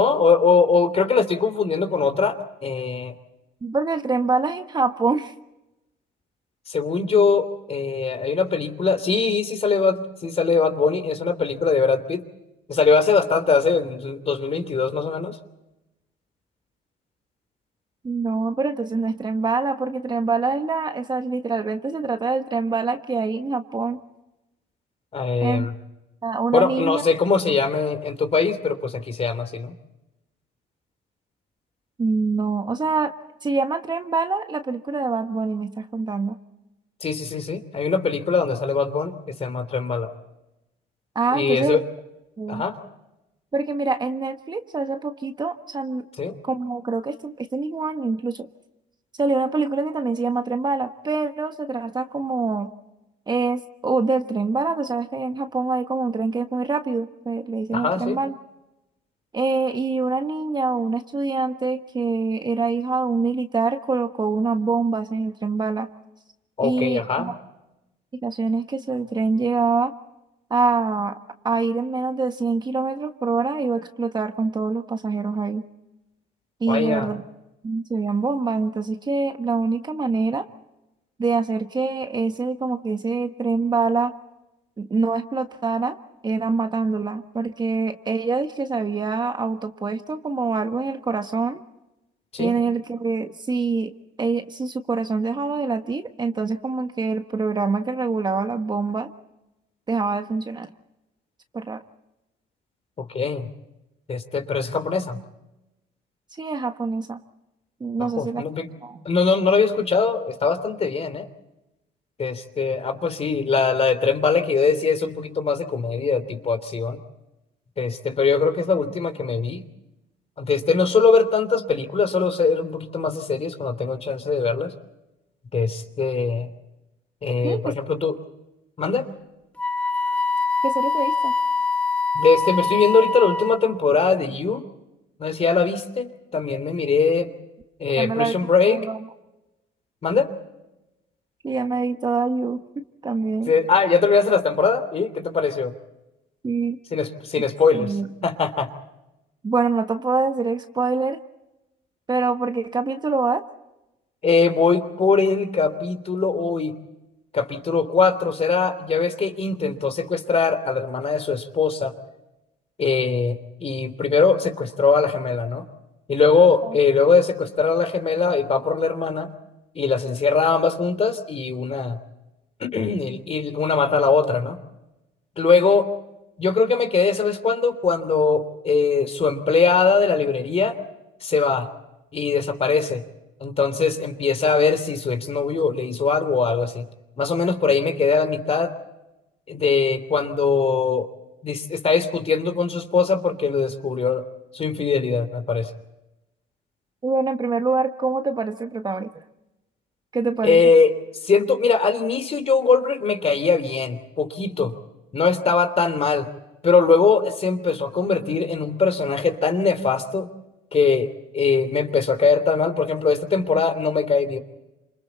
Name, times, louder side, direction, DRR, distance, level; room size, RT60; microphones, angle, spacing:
voice 1, 0.0-3.1 6.7-12.2 12.7-15.4 25.1-25.7 26.5-29.7 37.0-40.1 41.3-41.8 42.5-42.7 46.2-46.4 57.7-58.2 66.6-67.3 76.7-77.1 92.3-92.5 103.0-103.5 104.1-105.2 108.0-108.7 109.0-111.3 112.2-117.0 117.8-119.6 120.4-124.7 125.5-126.5 127.2-128.1 128.8-129.0 132.1-134.6 135.2-137.3 137.8-138.8 140.0-140.3 143.5-145.7 146.9-147.9 148.2-148.7 154.2-156.7 157.3-161.9 162.8-165.6 166.1-169.3 169.7-172.0 172.6-174.6 175.4-175.9 176.4-180.8 181.2-181.7 182.1-183.0 183.4-186.9 187.2-188.7 189.5-191.1 191.4-194.2 194.5-195.7 200.4-200.9 201.2-204.7 205.1-206.3 206.6-210.3 210.7-214.4, left 5 dB, 35° left, 10 dB, 3.1 m, -21 dB
voice 2, 3.6-5.3 18.0-24.0 25.4-25.7 26.2-27.0 32.0-33.1 33.4-36.4 41.1-41.8 42.4-42.6 43.5-46.0 46.4-48.5 49.2-52.7 53.3-58.3 59.3-65.9 66.6-67.4 68.2-69.9 70.5-71.2 71.4-75.6 76.6-77.2 77.6-80.4 81.2-84.1 84.8-86.0 86.2-91.6 92.4-93.9 94.2-99.1 99.9-100.7 101.5-101.8 106.4-107.2 107.8-108.4 108.8-109.0 127.4-127.7 130.6-131.3 138.0-138.3 138.7-139.0 141.4-142.6 143.0-143.5 146.4-146.8 147.7-148.1 149.4-151.2 152.1-153.4 166.6-166.7 197.0-199.2 200.1-200.6, right 4 dB, 25° right, 7 dB, 1.4 m, -25 dB
Wind instrument woodwind instrument, 129.6-133.7, left 4 dB, 10° left, 1.7 m, -23 dB
29.5 x 27.0 x 4.1 m, 0.93 s
cardioid pair, 110°, 17 cm